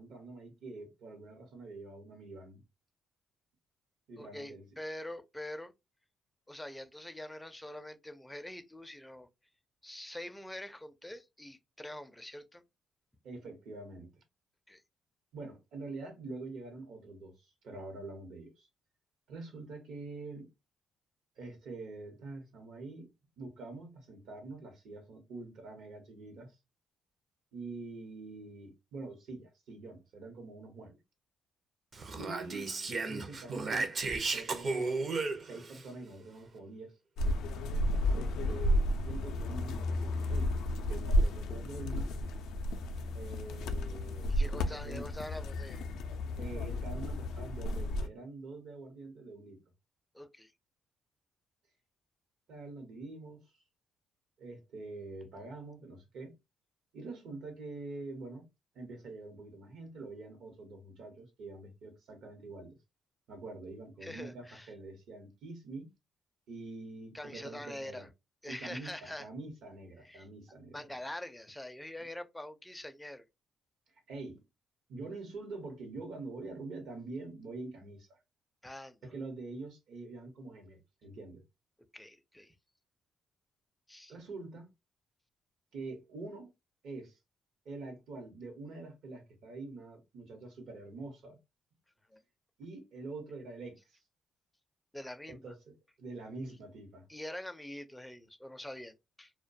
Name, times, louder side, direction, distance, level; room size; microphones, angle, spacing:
voice 1, 0.0-2.6 4.1-4.6 13.2-14.1 15.3-18.7 19.3-20.5 21.4-26.6 27.5-31.0 32.2-32.7 33.1-33.9 34.2-34.9 35.4-37.0 38.1-40.6 40.9-42.1 43.1-45.1 46.4-49.6 52.5-53.5 54.4-56.3 56.9-58.5 58.7-62.8 63.3-65.9 66.5-68.1 68.5-70.8 73.9-74.4 74.9-78.2 79.0-81.4 84.1-84.7 85.7-86.5 86.8-87.2 87.6-91.4 92.6-94.0 95.3-95.6 96.0-97.1, right 3 dB, 75° right, 0.9 m, -45 dB
voice 2, 4.2-5.7 6.5-9.3 9.8-12.6 14.7-14.8 44.3-45.8 50.1-50.5 64.0-64.7 67.1-68.1 68.4-69.3 70.0-70.3 70.7-73.2 78.6-79.1 81.9-82.5 83.9-84.1 92.1-92.2 94.9-95.5 97.1-99.3, left 1 dB, 10° left, 0.4 m, -44 dB
Speech, 31.9-35.8, right 3 dB, 45° right, 0.5 m, -34 dB
sound 1, 37.2-48.1, left 1 dB, 85° left, 0.3 m, -32 dB
2.2 x 2.1 x 2.5 m
cardioid pair, 90°, 0 cm